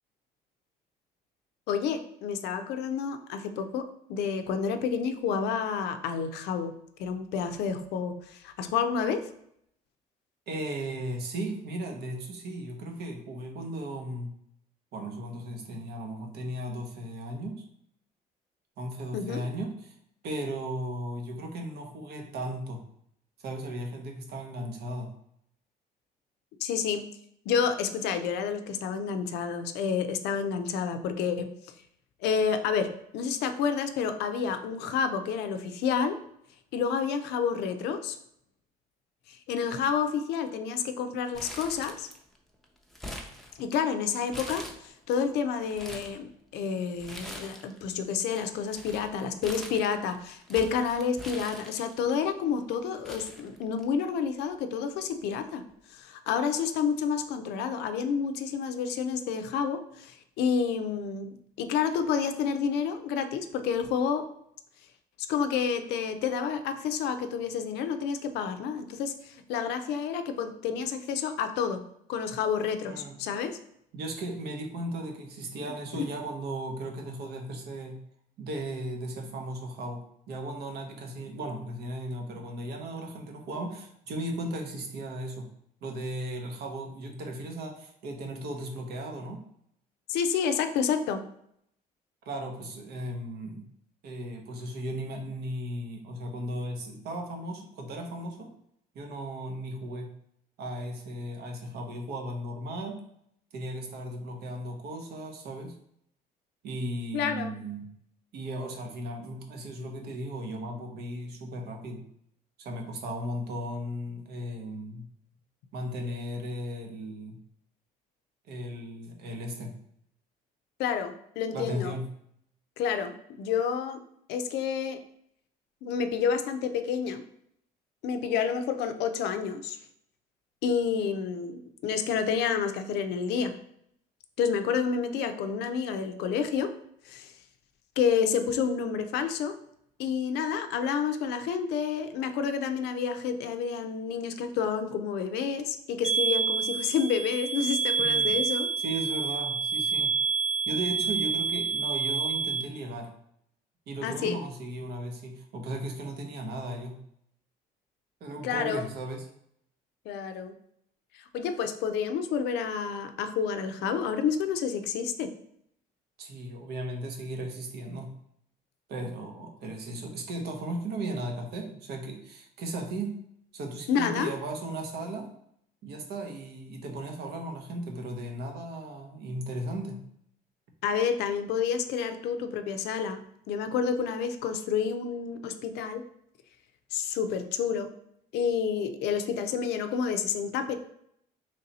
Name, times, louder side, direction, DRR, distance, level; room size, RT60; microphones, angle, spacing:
voice 1, 1.7-6.7 7.0-9.2 19.1-19.4 26.6-27.1 27.5-31.5 32.2-36.2 36.7-38.2 39.3-42.1 43.6-55.6 55.9-64.2 65.3-71.8 72.1-73.6 75.9-76.1 90.1-91.2 107.1-107.5 120.8-121.9 122.8-124.0 124.3-125.0 125.8-127.2 128.0-129.8 130.6-133.5 134.4-136.7 137.1-137.3 138.0-139.5 140.0-148.7 154.0-154.4 158.4-158.9 160.1-160.5 161.1-165.3 173.9-174.3 180.8-183.2 183.5-186.0 186.9-187.9 188.3-190.8, left 6 dB, 80° left, 9 dB, 0.5 m, -29 dB
voice 2, 10.5-14.3 14.9-17.7 18.8-20.0 20.2-22.8 23.4-25.1 72.9-73.2 73.9-78.0 78.4-80.0 80.3-85.5 85.8-89.4 92.3-93.6 94.0-98.5 98.9-100.1 100.6-103.0 103.5-105.8 106.6-107.9 108.3-112.0 112.6-115.1 115.7-117.4 118.5-119.7 121.5-122.1 148.0-148.3 148.8-150.2 150.7-153.1 153.9-157.0 158.2-159.3 166.2-168.1 168.9-173.1 173.5-175.3 175.8-180.0, right 1 dB, 70° right, 3 dB, 0.8 m, -36 dB
Crumpling crinkling, 41.3-42.4 42.6-43.9 44.3-45.1 45.6-46.2 47.0-47.8 48.0-52.1 52.7-52.8 53.0-54.1 54.4-54.5 55.5-55.7, left 1 dB, ahead, 0.5 m, -43 dB
sound 1, 146.0-152.6, right 5 dB, 45° right, 0.9 m, -28 dB
3.1 x 2.7 x 4.0 m, 0.72 s
cardioid pair, 110°, 17 cm